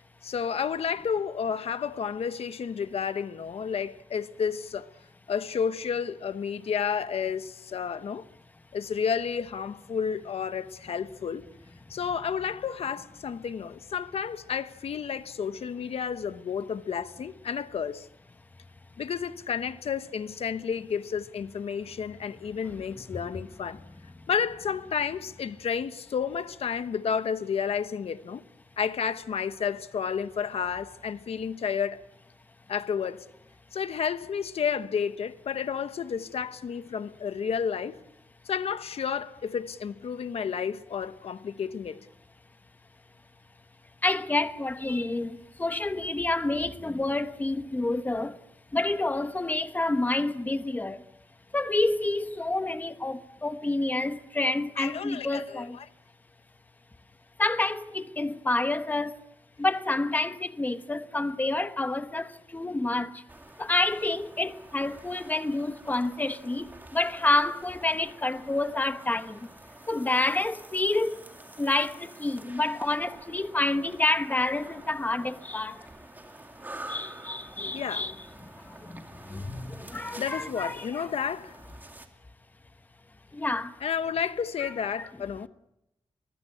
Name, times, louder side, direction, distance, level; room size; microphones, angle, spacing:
voice 1, 0.2-4.9 5.3-8.2 8.7-11.4 11.9-18.1 19.0-23.8 24.3-28.4 28.8-32.0 32.7-33.2 33.7-38.0 38.4-42.0 54.8-55.8 77.7-78.1 80.2-81.6 83.8-85.5, left 7 dB, 75° left, 1.0 m, -31 dB
voice 2, 44.0-48.4 48.7-51.0 51.5-55.8 57.4-59.1 59.6-63.2 63.6-69.5 69.9-71.2 71.6-75.8 76.9-78.1 78.7-81.0 83.3-83.7, left 2 dB, 15° left, 1.0 m, -28 dB
sound 1, 63.3-82.1, right 2 dB, 20° right, 2.5 m, -48 dB
23.5 x 20.5 x 9.8 m
wide cardioid pair, 145°, 10 cm